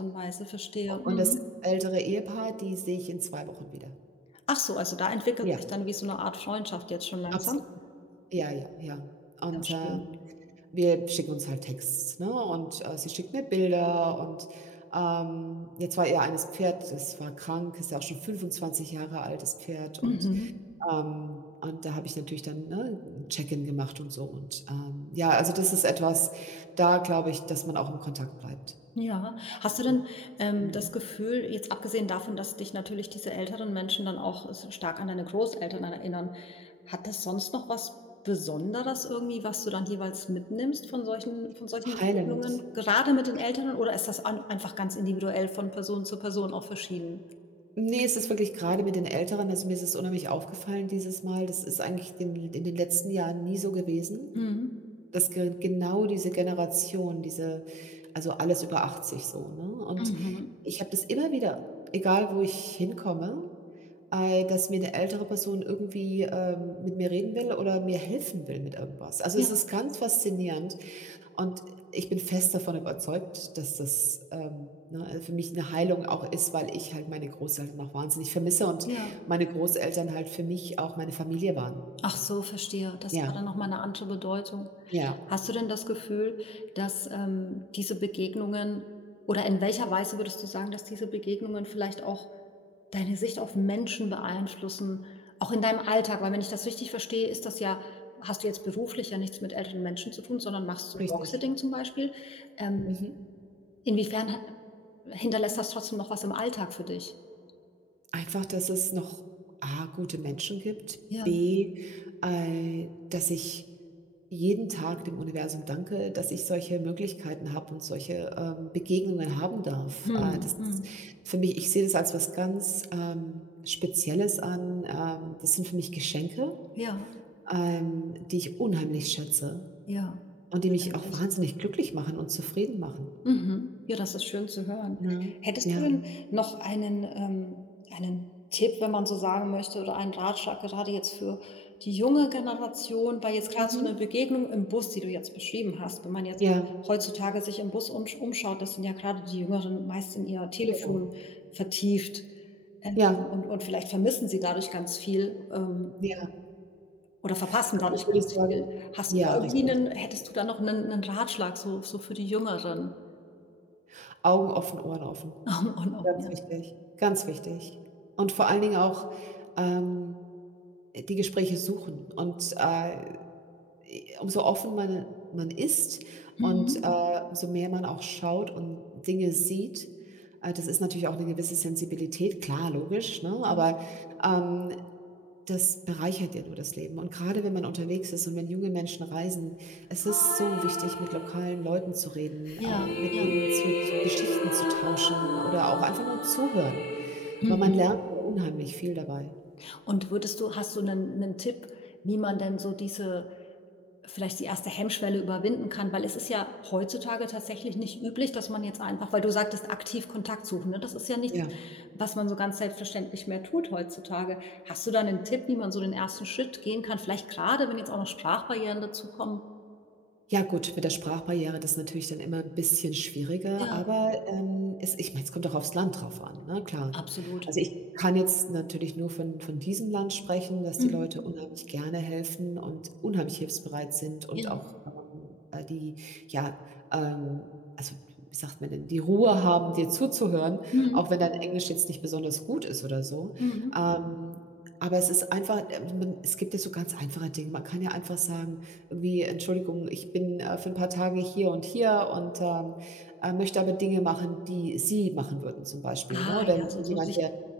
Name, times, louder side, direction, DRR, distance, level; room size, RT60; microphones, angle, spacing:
voice 1, 0.0-1.4 4.5-7.6 9.5-10.1 20.0-20.6 29.0-37.9 38.2-42.0 42.3-47.2 54.3-54.8 60.0-60.5 69.4-69.5 78.9-79.2 82.0-88.9 89.3-92.3 92.9-102.9 103.9-104.6 105.1-107.1 111.1-111.4 120.0-120.9 126.8-127.1 129.9-130.3 130.8-131.2 133.2-135.0 135.4-146.4 146.9-152.2 152.8-155.9 157.2-158.0 158.5-158.6 158.9-163.0 165.5-166.3 167.1-167.2 176.4-176.8 183.4-183.6 192.6-193.3 197.4-197.7 199.6-203.3 204.0-219.5 223.6-223.8 226.9-227.5 230.8-231.1 234.3-234.6 240.7-241.0 243.4-243.8 256.1-257.3, left 3 dB, 35° left, 11 dB, 0.5 m, -31 dB
voice 2, 0.9-1.3 1.6-3.9 5.4-5.6 7.3-7.4 8.3-9.1 9.4-10.2 10.7-20.2 20.8-28.6 29.8-29.9 30.6-30.8 41.8-42.4 47.8-54.3 55.1-60.0 60.6-61.6 61.9-63.5 64.1-71.5 71.9-81.8 83.1-83.4 84.9-85.1 101.0-101.3 102.8-103.1 108.1-109.2 109.6-111.0 111.3-113.6 114.3-120.4 120.8-126.5 127.5-129.6 130.5-133.1 135.0-135.3 135.6-136.0 143.6-143.9 146.4-146.7 150.8-151.0 153.0-153.2 156.0-156.3 157.5-157.6 158.1-158.7 159.1-159.7 163.9-165.4 166.0-166.7 167.0-167.7 168.2-170.2 170.9-173.0 173.9-175.0 175.3-179.8 180.4-184.8 185.5-199.3 211.3-211.5 220.3-227.7 227.9-234.6 234.9-235.3 235.5-236.5 236.9-237.5 237.8-238.0 238.3-243.3 243.7-244.4 244.8-257.3, right 3 dB, 40° right, 11 dB, 0.6 m, -30 dB
sound 1, 190.0-191.7 192.5-198.6, left 2 dB, 55° left, 2.9 m, -31 dB
26.0 x 15.0 x 2.8 m, 2.9 s
head